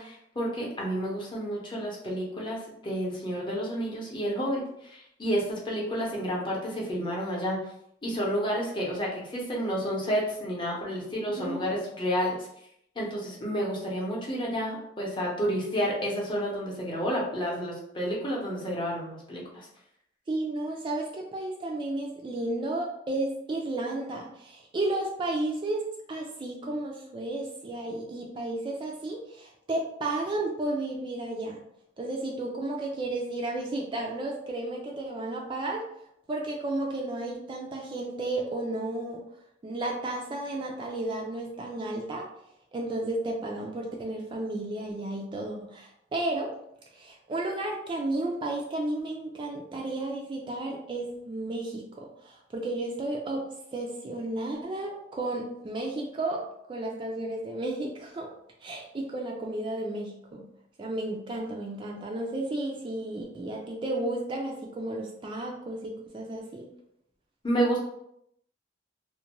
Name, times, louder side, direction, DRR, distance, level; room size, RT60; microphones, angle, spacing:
voice 1, 0.0-2.6 2.8-7.6 8.0-12.5 13.0-19.7 67.4-67.8, equal, 25° left, -4 dB, 0.7 m, -30 dB
voice 2, 11.3-11.6 20.3-25.8 26.1-31.6 32.0-35.9 36.3-39.2 39.6-42.3 42.7-46.5 46.9-53.5 53.7-56.4 56.7-58.3 58.6-60.5 60.8-66.7, right 2 dB, 25° right, 0 dB, 0.3 m, -33 dB
2.5 x 2.1 x 2.9 m, 0.74 s
head